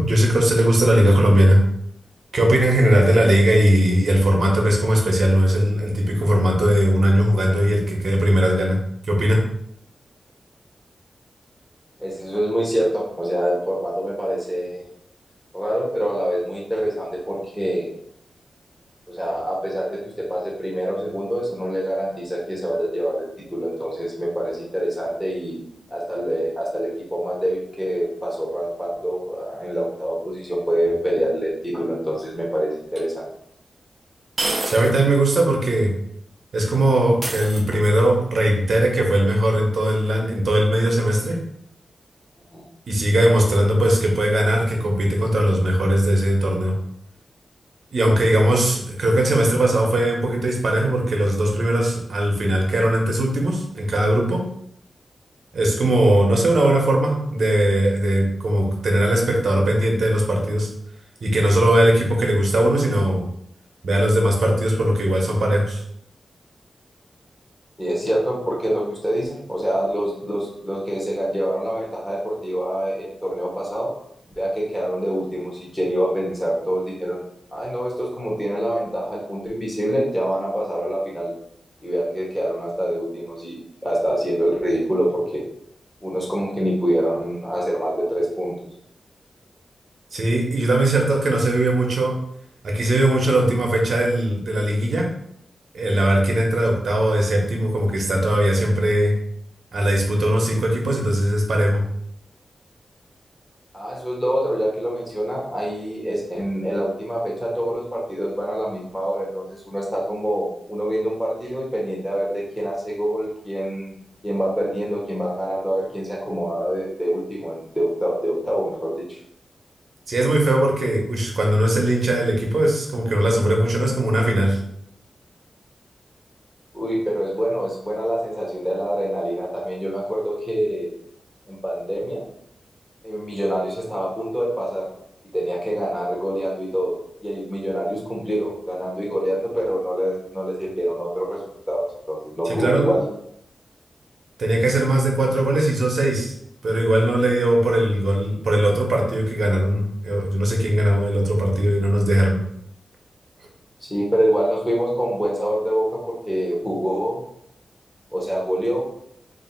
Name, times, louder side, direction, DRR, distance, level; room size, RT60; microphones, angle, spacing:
voice 1, 0.0-1.6 2.3-8.8 9.1-9.5 34.6-35.9 36.5-41.4 42.9-46.8 47.9-54.4 55.5-60.7 61.2-63.2 63.8-65.8 90.1-92.2 92.6-95.1 95.7-99.1 99.7-101.8 120.1-124.6 142.5-142.9 144.4-146.3 146.6-152.4, right 1 dB, 60° right, 0 dB, 0.8 m, -19 dB
voice 2, 12.0-14.8 15.5-17.9 19.1-25.6 25.9-33.2 42.5-42.6 67.8-73.9 74.4-77.2 77.5-81.3 81.8-85.4 86.0-88.5 103.7-113.9 114.2-119.2 126.7-130.9 131.5-132.3 133.0-134.9 135.3-137.0 137.2-141.4 141.7-143.1 153.8-157.2 158.1-158.8, equal, 5° left, -5 dB, 0.9 m, -25 dB
sound 1, 33.0-33.1 34.4-35.1 35.4-35.5 37.2-38.1, right 2 dB, 35° right, 0.5 m, -28 dB
3.1 x 2.5 x 4.3 m, 0.72 s
wide cardioid pair, 155°, 0 cm